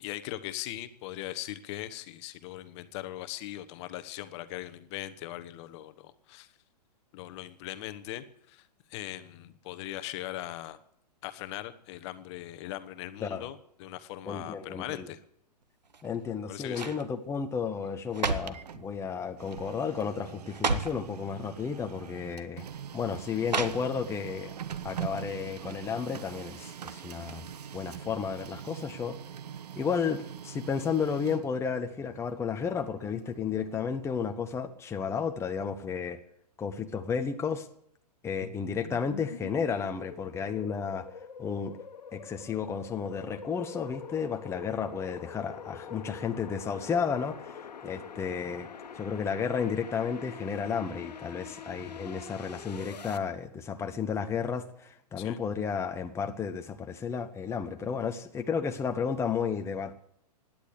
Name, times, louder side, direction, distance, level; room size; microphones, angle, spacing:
voice 1, 0.0-6.5 7.1-10.8 11.2-15.2 16.5-16.9 55.2-55.4, left 14 dB, 40° left, 1.1 m, -40 dB
voice 2, 14.3-15.1 16.0-22.6 22.9-24.5 24.8-27.4 27.7-29.2 29.8-36.2 36.6-37.7 38.2-41.1 41.4-41.8 42.1-47.5 47.8-48.7 49.0-59.9, left 6 dB, 15° left, 0.9 m, -32 dB
sound 1, 15.8-16.3 16.7-17.0 17.8-18.7 19.5-19.7 20.0-20.1 20.5-21.0 22.0-22.1 23.4-24.2 24.6-24.7, right 4 dB, 90° right, 1.5 m, -32 dB
Printer, 18.2-34.0, right 9 dB, 70° right, 1.1 m, -43 dB
sound 2, 38.4-53.2, left 6 dB, 75° left, 1.4 m, -44 dB
16.5 x 10.5 x 8.1 m
hypercardioid pair, 120°, 21 cm